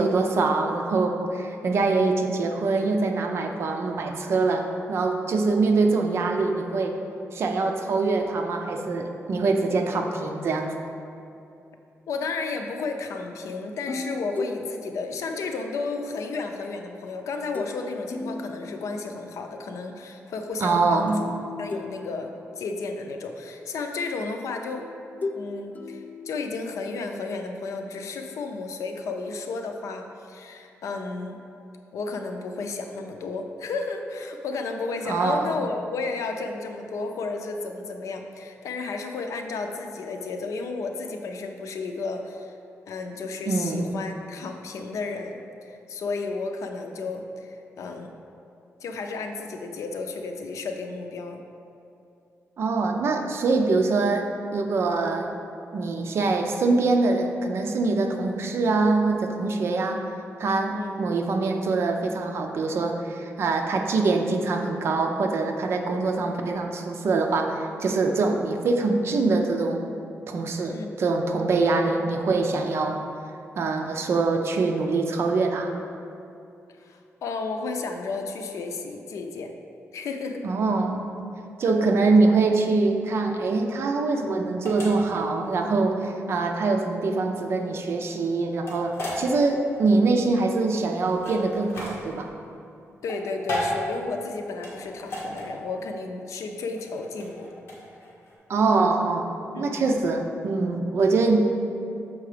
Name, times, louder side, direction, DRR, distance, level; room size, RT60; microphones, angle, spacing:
voice 1, 0.0-7.0 7.3-10.7 20.6-21.2 35.1-35.5 43.5-44.0 52.6-54.3 54.5-55.3 55.7-60.0 60.4-69.9 70.3-73.0 73.6-75.8 80.4-81.0 81.6-92.3 98.5-101.4, right 3 dB, 55° right, 3 dB, 0.6 m, -24 dB
voice 2, 12.1-21.2 21.6-22.3 22.6-24.8 25.3-31.4 31.9-42.5 42.9-48.1 48.8-51.4 59.9-60.0 60.7-61.0 70.7-71.0 76.8-79.5 79.9-80.5 81.6-81.9 93.0-97.5 99.5-99.9, left 3 dB, 85° left, 5 dB, 0.6 m, -33 dB
sound 1, 13.9-16.2 17.5-17.8 18.1-19.4 21.1-22.8 24.7-27.0, left 3 dB, 35° left, 0.4 m, -37 dB
sound 2, 82.9-98.3, left 1 dB, 50° left, 1.6 m, -36 dB
6.7 x 4.7 x 5.0 m, 2.7 s
wide cardioid pair, 170°, 5 cm